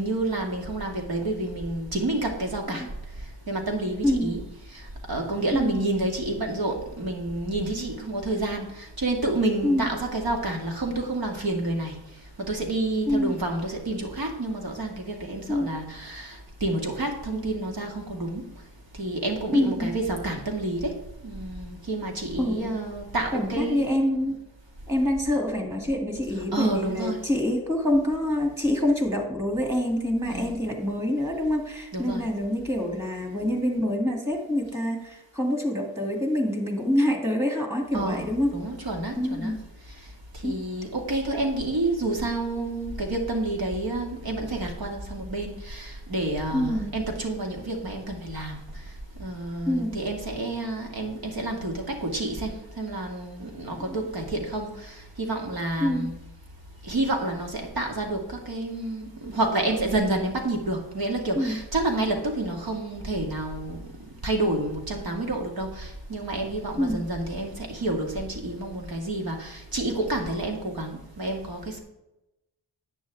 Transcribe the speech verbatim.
như là mình không làm việc đấy bởi vì mình chính mình gặp cái rào cản về mặt tâm lý với chị ý. Ờ, có nghĩa là mình nhìn thấy chị ý bận rộn, mình nhìn thấy chị không có thời gian, cho nên tự mình tạo ra cái rào cản là không, tôi không làm phiền người này mà tôi sẽ đi theo đường vòng, tôi sẽ tìm chỗ khác. Nhưng mà rõ ràng cái việc đấy em sợ là tìm một chỗ khác thông tin nó ra không có đúng, thì em cũng bị một cái về rào cản tâm lý đấy. Khi mà chị ừ. uh, tạo một cái như em em đang sợ phải nói chuyện với chị ý bởi ờ, vì là chị cứ không có chị không chủ động đối với em, thế mà em thì lại mới nữa, đúng không? Đúng nên rồi. Là giống như kiểu là với nhân viên mới mà sếp người ta không có chủ động tới với mình thì mình cũng ngại tới với họ kiểu ờ, vậy, đúng không? Đúng, chuẩn á, chuẩn á. Thì ok thôi, em nghĩ dù sao cái việc tâm lý đấy em vẫn phải gạt qua sang một bên để uh, ừ. em tập trung vào những việc mà em cần phải làm. Uh, ừ. Thì em sẽ em em sẽ làm thử theo cách của chị xem xem là nó có được cải thiện không. Hy vọng là ừ. hy vọng là nó sẽ tạo ra được các cái, hoặc là em sẽ dần dần em bắt nhịp được, nghĩa là kiểu ừ. chắc là ngay lập tức thì nó không thể nào thay đổi một trăm tám mươi độ được đâu, nhưng mà em hy vọng là ừ. dần dần thì em sẽ hiểu được xem chị ý mong muốn cái gì, và chị ý cũng cảm thấy là em cố gắng và em có cái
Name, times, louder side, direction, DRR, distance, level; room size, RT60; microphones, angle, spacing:
voice 1, 0.0-2.8 3.2-4.4 4.7-12.0 12.4-18.4 18.9-20.9 21.2-23.9 26.5-27.2 30.2-30.6 31.9-32.2 37.9-39.6 40.0-40.1 40.3-48.9 49.2-56.1 56.8-63.8 64.2-71.8, right 2 dB, 55° right, 1 dB, 2.3 m, -29 dB
voice 2, 4.0-4.4 5.5-5.8 9.6-9.9 13.1-13.3 15.5-15.7 19.5-19.9 22.4-22.7 23.3-24.4 24.9-38.5 39.2-39.6 40.4-40.6 46.5-46.9 49.7-50.0 53.9-54.0 55.8-56.1 61.3-61.6 66.8-67.0, left 1 dB, 5° right, 2 dB, 2.8 m, -26 dB
10.0 x 8.3 x 3.6 m, 0.93 s
cardioid pair, 50°, 43 cm